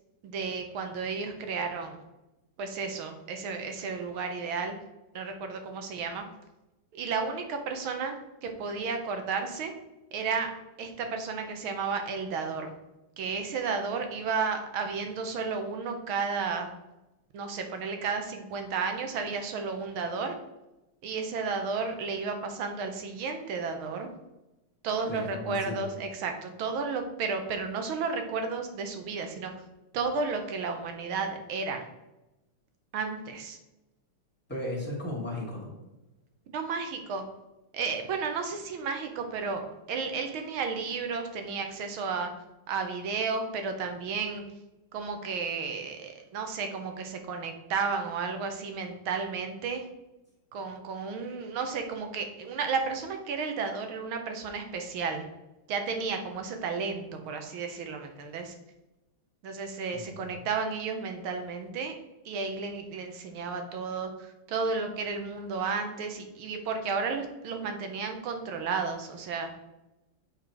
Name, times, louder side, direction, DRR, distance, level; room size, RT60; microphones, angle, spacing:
voice 1, 0.2-2.0 2.6-4.7 5.1-6.2 6.9-8.2 8.4-9.7 10.1-10.5 10.8-12.7 13.2-16.7 17.3-20.3 21.0-24.1 24.8-29.5 29.9-31.8 32.9-33.6 36.5-37.2 37.7-39.6 39.9-42.3 42.7-44.4 44.9-49.8 50.5-55.2 55.7-58.5 59.4-61.9 62.2-69.5, right 5 dB, 70° right, 5 dB, 1.7 m, -32 dB
voice 2, 25.0-25.8 34.5-35.7 59.9-60.4, left 1 dB, 5° left, -4 dB, 2.3 m, -36 dB
8.1 x 4.3 x 4.7 m, 0.98 s
omnidirectional pair, 2.4 m